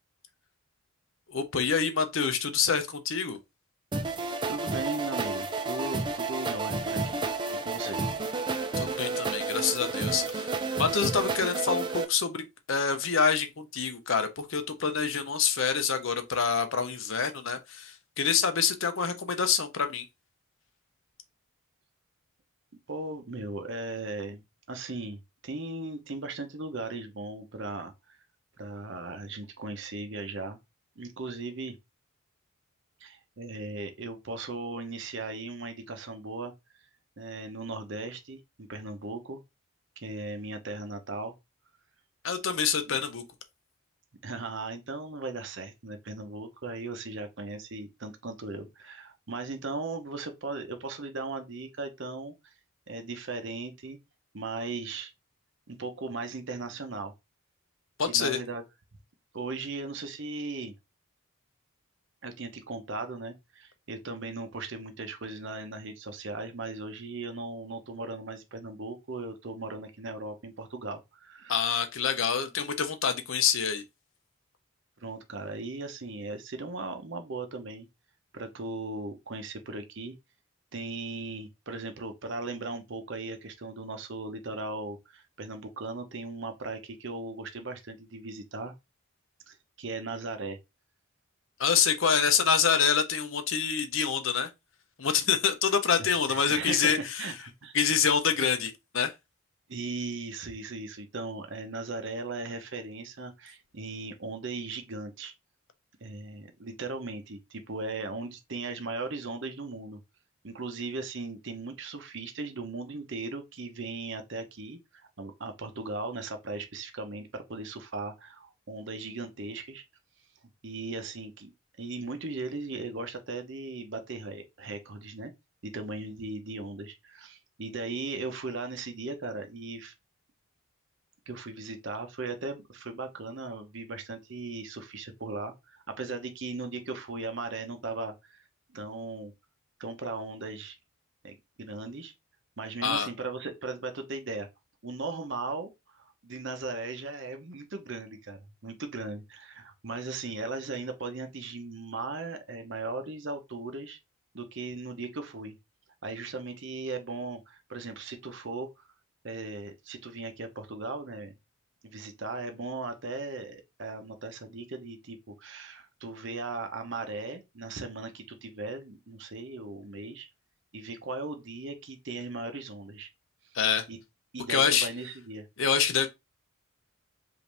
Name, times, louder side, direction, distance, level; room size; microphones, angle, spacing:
voice 1, 1.3-3.4 8.8-20.0 42.2-43.2 58.0-58.4 71.5-73.8 91.6-94.5 95.0-97.2 97.7-99.1 142.8-143.1 173.5-173.8 174.5-174.9 175.6-176.1, left 6 dB, 65° left, 0.8 m, -26 dB
sound 1, 3.9-12.0, right 3 dB, 20° right, 0.4 m, -31 dB
voice 2, 4.5-7.3 7.6-8.0 22.9-24.4 24.7-28.2 28.6-30.6 31.0-31.8 33.0-36.5 37.2-39.4 40.0-41.3 42.9-43.0 44.2-52.5 52.9-54.0 54.3-55.1 55.7-57.1 58.0-58.6 59.3-60.7 62.2-71.7 75.0-77.9 78.3-80.2 80.7-88.7 89.5-90.6 96.0-97.7 99.7-105.3 106.0-110.0 110.4-119.8 120.6-121.5 121.8-125.3 125.6-129.9 131.3-138.4 138.7-139.3 139.8-140.8 141.2-142.1 142.6-144.5 144.8-154.0 154.3-155.6 156.0-158.9 159.2-161.3 161.9-170.3 170.7-173.1 173.5-173.6 173.9-174.0 174.3-175.5, right 3 dB, 55° right, 0.8 m, -38 dB
5.2 x 2.7 x 3.4 m
head